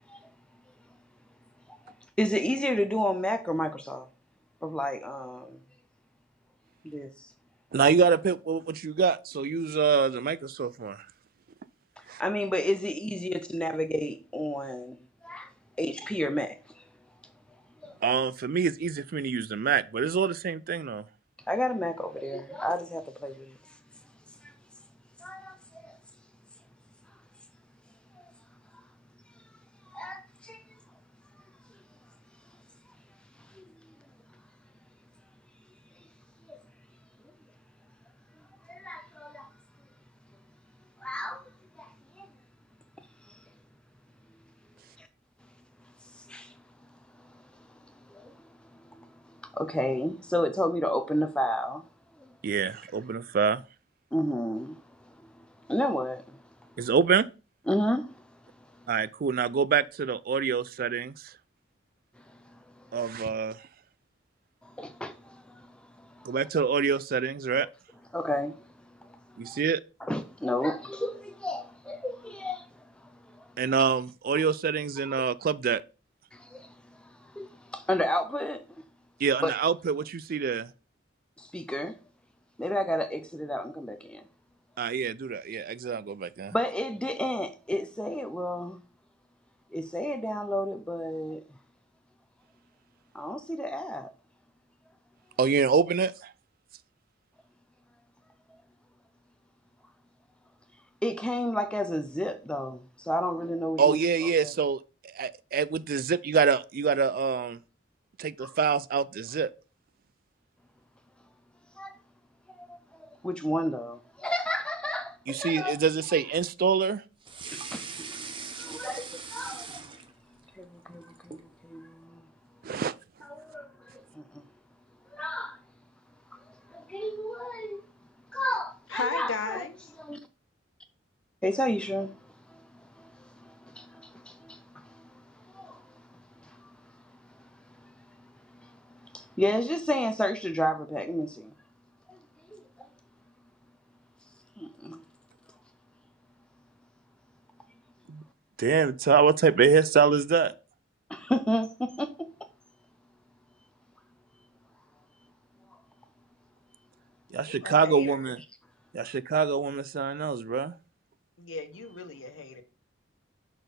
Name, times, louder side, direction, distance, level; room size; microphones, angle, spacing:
voice 1, 2.2-4.1 4.6-5.6 6.8-7.3 12.0-15.0 15.2-15.5 15.8-16.8 17.8-18.0 21.5-23.8 24.4-24.5 25.2-26.0 29.9-30.6 33.5-33.6 36.5-36.6 38.7-39.5 41.0-41.4 41.8-41.9 42.2-42.3 43.3-43.4 45.0-45.1 46.1-46.5 47.3-47.7 48.1-48.4 48.7-51.9 52.2-52.3 54.1-54.8 55.1-56.4 57.7-58.2 62.3-62.4 62.8-62.9 64.6-66.4 67.6-67.7 68.1-68.6 69.0-69.6 70.0-73.5 75.1-75.2 76.3-78.6 79.4-79.5 81.4-82.0 82.6-84.3 86.5-88.8 89.7-91.4 93.1-94.1 101.0-104.0 104.4-104.5 108.4-108.6 111.8-112.0 112.5-115.8 117.4-119.8 120.5-122.3 123.2-124.4 125.1-125.6 126.5-127.8 128.3-129.7 130.0-130.2 131.4-132.2 132.5-132.6 133.0-135.0 135.5-136.0 136.4-136.7 137.8-137.9 138.6-141.5 142.1-142.2 142.5-142.6 144.6-145.0 151.1-152.3, equal, 5° left, 0.5 m, -32 dB
voice 2, 7.7-11.0 12.1-12.2 18.0-21.0 52.4-53.6 56.8-57.2 58.9-61.1 62.9-63.6 66.3-67.7 69.4-69.8 73.6-75.8 79.2-80.7 84.8-86.5 95.4-96.1 103.8-104.8 105.2-107.6 108.2-109.5 115.3-117.0 122.6-122.9 148.1-148.2 148.6-150.5 157.3-158.4 158.9-160.7, right 6 dB, 50° right, 0.4 m, -25 dB
sound 1, 117.2-120.4 120.8-121.5, right 5 dB, 25° right, 0.7 m, -40 dB
voice 3, 128.9-129.8 157.4-158.3 161.4-162.6, left 4 dB, 85° left, 1.0 m, -35 dB
6.1 x 4.4 x 5.0 m
head